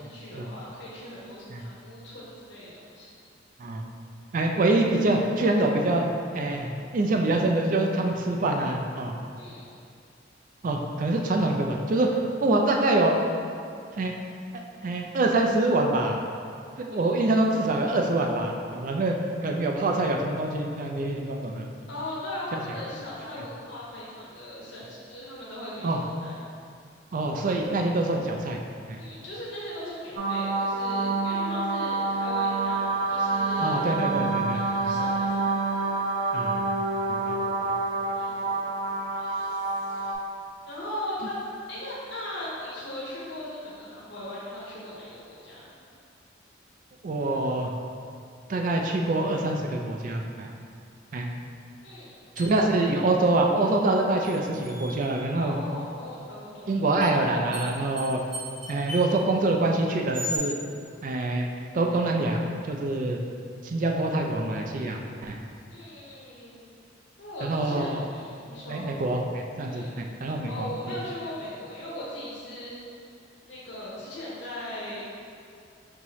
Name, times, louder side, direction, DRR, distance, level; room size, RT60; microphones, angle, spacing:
voice 1, 0.0-3.1 9.4-9.7 16.9-17.3 21.9-25.9 26.2-26.4 29.0-33.8 34.5-35.6 38.1-38.7 40.6-45.7 51.8-52.2 55.3-57.0 65.7-66.7 67.2-68.9 69.7-70.0 70.5-72.9 73.4-75.1, left 1 dB, 65° left, -7 dB, 1.2 m, -38 dB
voice 2, 4.3-6.1 6.3-6.7 6.9-9.2 10.6-13.1 13.9-14.1 14.5-16.2 16.8-19.2 19.4-21.7 22.5-22.6 25.8-26.0 27.1-28.6 28.9-29.0 33.6-34.9 36.3-36.8 37.1-37.7 47.0-47.7 48.5-50.5 51.1-51.3 52.4-55.6 56.7-58.2 58.7-60.6 61.0-61.5 61.7-63.2 63.6-65.4 67.4-68.0 68.7-70.7, right 2 dB, 45° right, 1 dB, 0.3 m, -25 dB
sound 1, 30.2-40.1, right 3 dB, 85° right, 0.6 m, -27 dB
sound 2, 52.4-52.5 54.2-55.3 57.0-57.1 57.5-57.6 58.0-58.1 58.3-59.2 60.1-60.4, equal, 25° right, 0.8 m, -36 dB
5.4 x 2.9 x 3.0 m, 2.3 s
head